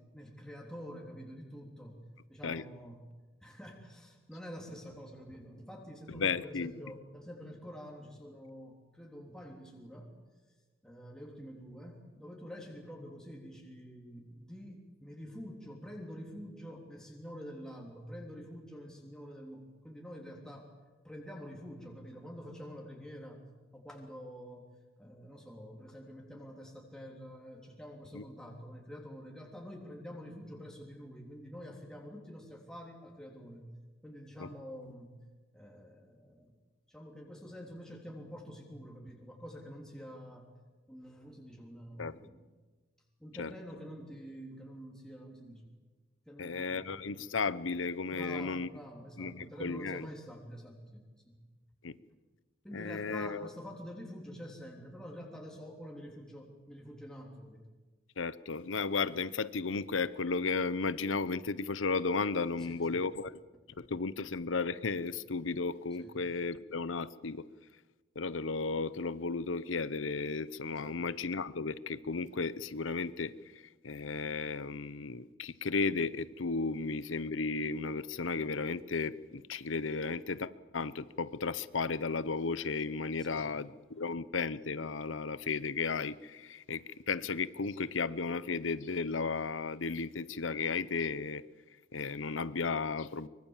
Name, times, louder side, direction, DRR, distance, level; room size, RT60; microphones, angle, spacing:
voice 1, 0.0-2.0 2.3-3.1 3.4-10.1 10.8-20.7 21.0-24.7 25.0-33.7 34.0-35.2 35.5-36.5 36.9-40.5 40.9-42.4 43.2-45.7 46.3-46.8 48.1-51.4 52.6-57.7 62.6-63.0 66.0-66.2 70.8-71.0 83.2-83.4, equal, 5° left, -1 dB, 3.3 m, -47 dB
voice 2, 6.1-6.7 28.1-28.2 34.4-34.5 42.0-42.2 43.4-43.5 46.4-48.7 49.2-50.1 51.8-52.0 52.7-53.5 58.2-63.4 63.8-67.5 68.1-91.4 91.9-93.3, left 4 dB, 85° left, 17 dB, 0.8 m, -34 dB
24.0 x 24.0 x 7.4 m, 1.3 s
head